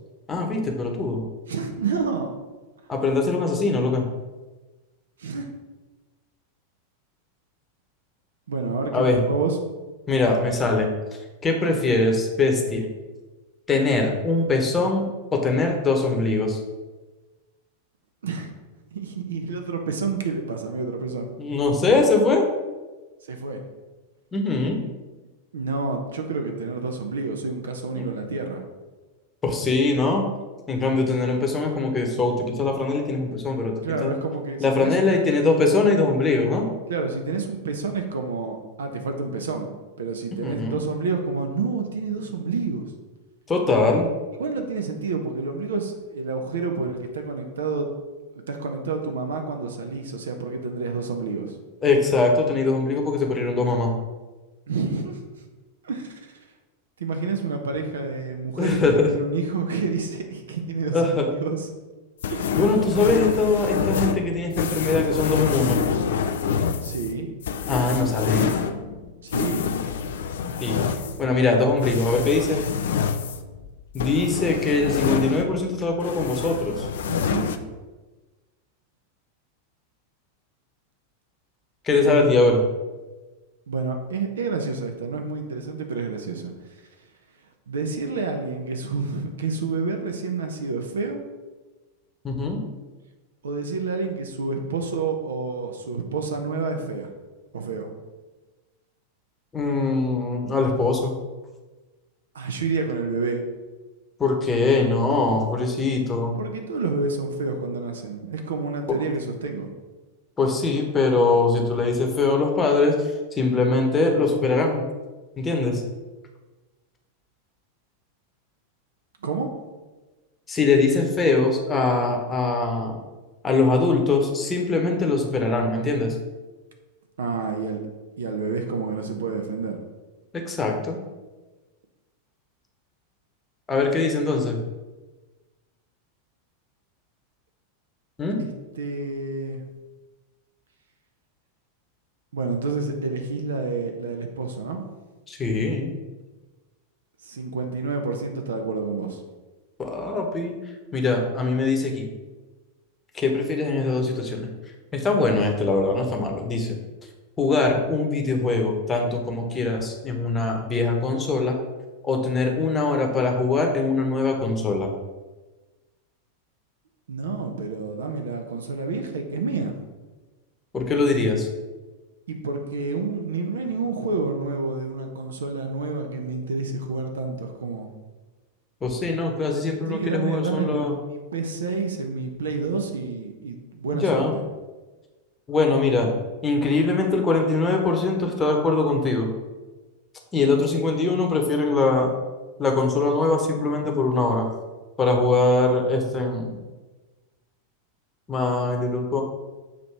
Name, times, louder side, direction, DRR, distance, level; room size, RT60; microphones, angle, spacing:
voice 1, 0.3-1.3 2.9-4.1 8.9-9.2 10.1-10.9 11.4-12.8 13.7-16.6 21.4-22.5 24.3-24.8 27.9-28.1 29.4-30.3 30.7-33.7 34.0-34.2 34.6-36.7 40.4-40.8 43.5-44.1 51.8-53.9 58.6-59.1 60.9-61.3 62.5-65.8 67.7-68.5 70.6-70.9 71.2-72.6 73.9-76.9 81.8-82.6 92.2-92.6 99.5-101.1 104.2-106.3 108.9-109.0 110.4-113.0 113.3-114.8 115.4-115.8 120.5-123.0 123.4-126.1 130.5-131.0 133.7-134.6 138.2-138.4 145.3-145.9 149.8-150.6 150.9-152.1 153.1-154.5 154.9-156.7 157.4-161.6 162.0-164.9 170.7-171.5 178.8-181.0 183.9-184.3 185.5-186.1 186.4-189.3 190.3-192.1 192.6-194.5 195.0-196.6 198.3-199.2, left 3 dB, 20° left, 2 dB, 1.0 m, -22 dB
voice 2, 1.5-2.3 5.2-5.5 8.5-9.6 18.2-18.5 18.9-21.3 23.3-23.6 25.5-28.6 33.8-35.2 36.9-42.9 44.3-47.9 48.5-51.6 54.7-55.4 55.8-56.3 57.0-58.8 59.1-61.7 62.3-62.6 66.8-67.3 69.2-69.7 77.1-77.5 82.0-82.3 83.7-86.5 87.7-91.2 93.4-97.1 97.5-97.9 102.3-103.4 106.4-109.7 119.2-119.5 127.2-127.8 128.2-129.8 138.4-139.6 142.3-144.8 147.2-149.2 167.1-169.8 172.3-177.9 179.6-180.8 181.3-184.4, right 4 dB, 65° right, 5 dB, 0.7 m, -29 dB
sound 1, 62.2-75.7 76.0-77.6, left 7 dB, 60° left, 0.3 m, -27 dB
7.2 x 2.9 x 4.6 m, 1.2 s
figure-of-eight pair, 90°, 0 cm